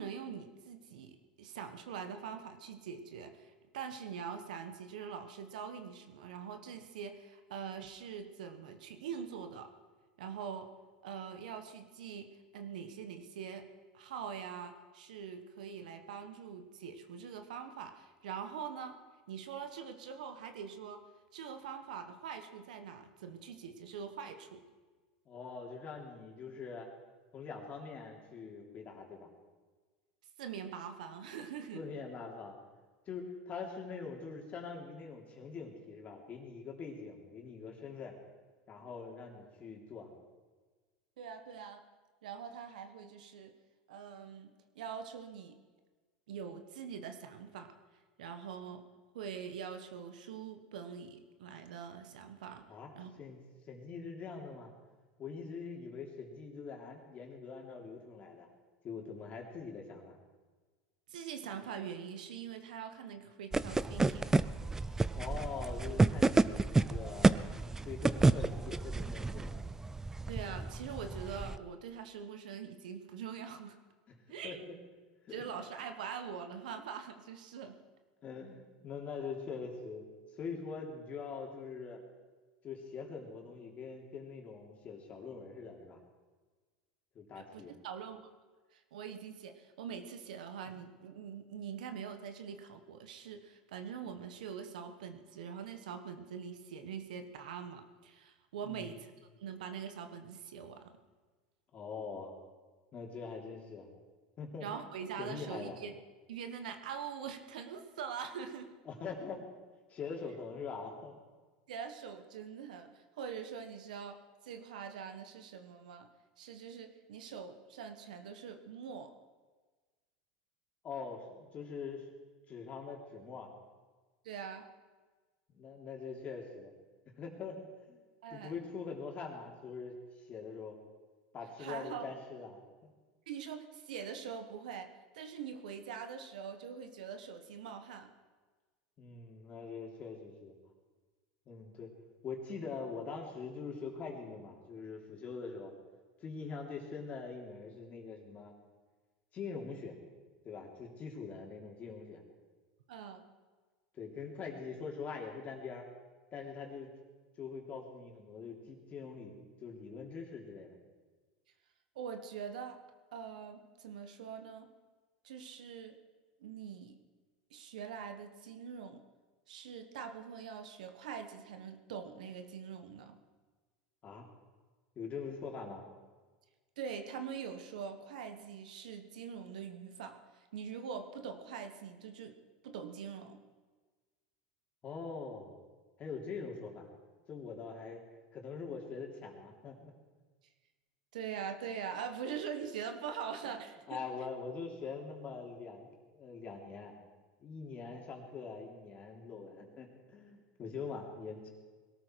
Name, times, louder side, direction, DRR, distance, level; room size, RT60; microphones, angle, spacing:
voice 1, 0.0-9.7 10.2-10.7 11.0-12.3 12.5-13.7 13.9-18.9 19.3-21.0 21.3-24.6 30.4-31.8 41.2-41.8 42.2-43.5 43.9-45.6 46.3-47.7 48.2-48.8 49.1-52.7 52.9-53.1 61.1-64.4 70.3-73.7 74.3-74.6 75.3-77.8 87.3-88.3 88.7-99.1 99.4-100.9 104.6-105.9 106.3-108.7 111.7-114.2 114.4-116.1 116.4-119.1 124.2-124.7 128.2-128.5 131.6-132.0 133.3-134.9 135.1-138.1 152.9-153.3 161.9-162.8 163.1-164.7 165.2-166.0 166.4-166.9 167.5-169.0 169.5-173.2 176.8-180.2 180.5-182.4 182.6-183.4 191.1-194.0, right 7 dB, 90° right, 8 dB, 1.4 m, -43 dB
voice 2, 25.2-26.9 27.3-29.3 31.7-32.5 33.1-38.2 38.7-40.1 52.7-52.9 53.2-53.4 53.7-54.7 55.2-58.5 58.8-60.2 65.2-67.3 67.8-69.5 74.4-74.7 75.3-75.6 78.2-80.0 80.4-82.0 82.6-86.0 87.1-87.7 98.6-99.0 101.7-102.3 102.9-103.9 104.4-104.7 105.2-105.8 108.8-109.4 109.9-111.1 120.8-122.1 122.5-123.5 125.5-126.7 127.2-128.0 128.3-129.9 130.3-130.8 131.3-132.9 139.0-140.6 141.5-141.9 142.2-145.7 146.2-148.5 149.3-150.0 150.4-152.2 154.0-155.9 156.3-156.9 157.4-160.8 174.0-174.2 174.9-175.8 184.8-185.5 186.0-186.9 187.3-188.0 188.3-189.9 193.4-193.6 193.9-196.9 197.4-201.5, left 5 dB, 35° left, 1 dB, 3.3 m, -43 dB
sound 1, 63.5-71.6, right 3 dB, 10° right, 0.5 m, -30 dB
21.5 x 13.0 x 4.7 m, 1.4 s
supercardioid pair, 115°, 4 cm